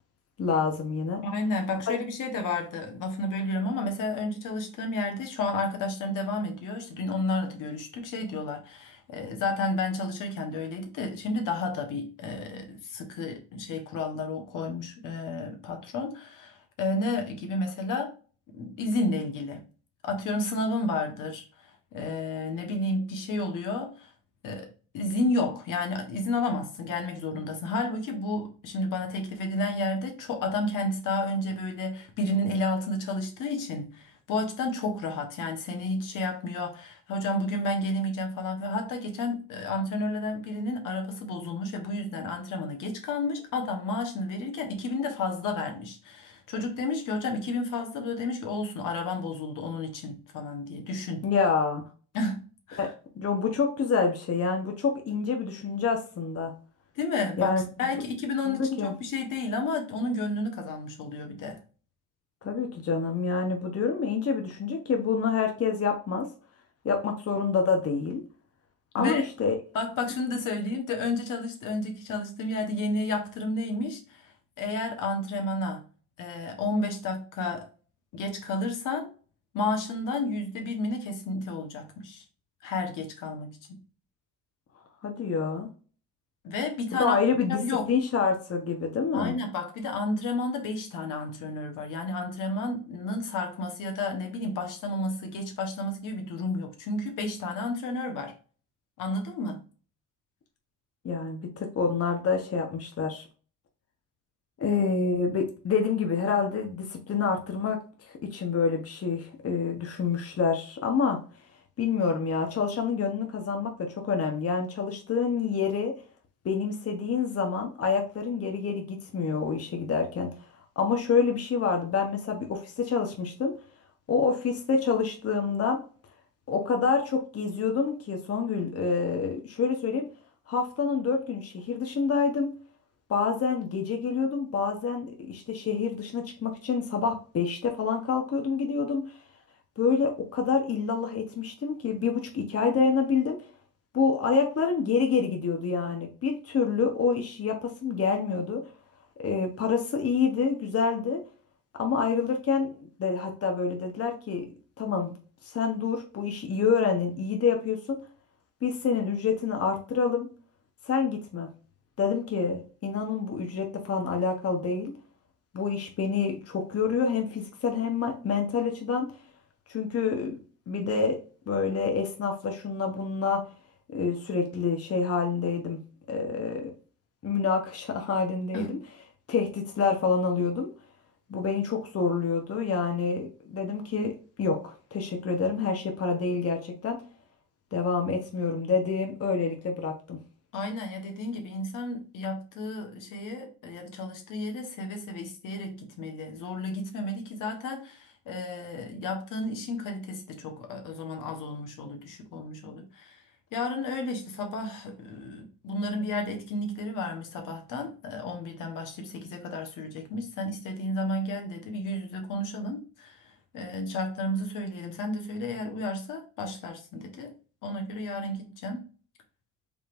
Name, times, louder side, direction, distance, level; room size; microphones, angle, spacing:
voice 1, 0.4-1.2 51.2-51.8 52.8-56.5 57.4-57.7 58.4-58.9 62.4-66.3 66.8-68.2 68.9-69.5 85.0-85.7 86.9-87.6 87.8-89.3 101.0-103.2 104.6-107.8 108.1-111.2 111.8-115.9 116.4-120.3 120.8-123.5 124.1-125.8 126.5-130.0 130.5-132.5 133.1-139.0 139.8-143.4 143.9-148.6 149.2-151.2 151.8-154.5 154.8-155.1 155.4-158.0 158.6-160.3 160.9-161.5 162.0-164.9 165.5-169.1 169.7-170.4 170.7-171.2 171.5-173.4 173.9-175.8 176.1-176.7 177.2-178.8 179.3-180.7 181.3-184.1 184.4-187.0 187.7-190.2, left 5 dB, 45° left, 1.1 m, -27 dB
voice 2, 1.2-18.1 18.5-19.6 20.0-21.4 21.9-24.1 24.4-51.2 52.1-52.9 56.9-61.6 68.9-69.2 69.7-74.3 74.6-75.8 76.2-77.7 78.1-79.1 79.5-82.2 82.6-83.8 86.4-87.2 87.5-87.9 89.1-98.3 99.0-99.6 178.5-178.7 190.5-203.2 203.5-213.2 213.5-217.3 217.6-218.9, left 2 dB, 75° left, 1.3 m, -31 dB
5.1 x 3.2 x 2.6 m
cardioid pair, 80°, 32 cm